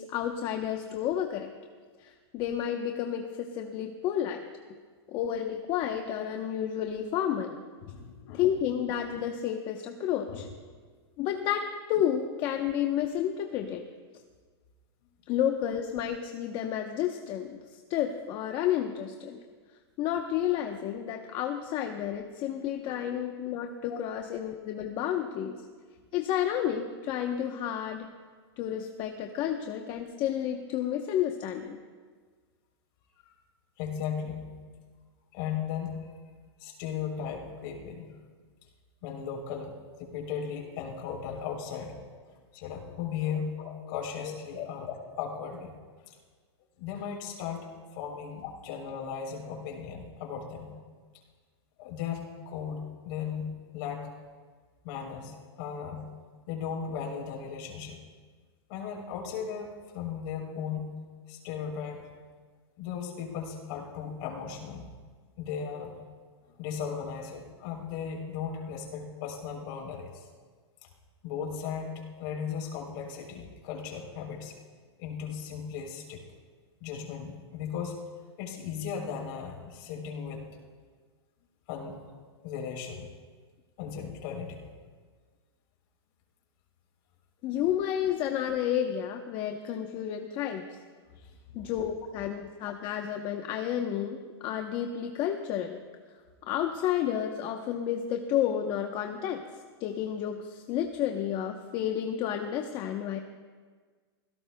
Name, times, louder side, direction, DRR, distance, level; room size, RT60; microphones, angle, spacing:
voice 1, 0.0-1.5 2.0-4.4 5.1-7.6 8.3-10.5 11.2-13.8 15.3-17.6 17.9-19.4 20.0-25.6 26.1-28.1 28.6-31.8 43.9-44.0 44.6-44.7 87.4-90.6 91.5-95.8 96.4-99.4 99.8-103.2, left 10 dB, 35° left, 4 dB, 0.9 m, -31 dB
voice 2, 7.8-8.5 10.3-10.4 22.9-23.0 33.3-33.4 33.8-34.6 35.3-36.1 36.6-38.1 39.0-39.7 40.0-42.0 42.5-45.8 46.1-46.2 46.8-47.7 47.9-50.7 51.8-54.1 54.8-56.0 56.5-58.0 58.7-61.0 61.3-62.1 62.8-64.9 65.4-65.9 66.4-70.2 70.8-70.9 71.2-74.6 75.0-76.2 76.8-78.0 78.4-80.5 81.7-82.1 82.4-83.1 83.8-84.6 91.2-91.8, left 7 dB, 50° left, 1 dB, 3.6 m, -37 dB
25.5 x 17.0 x 2.3 m, 1.5 s
hypercardioid pair, 135°, 14 cm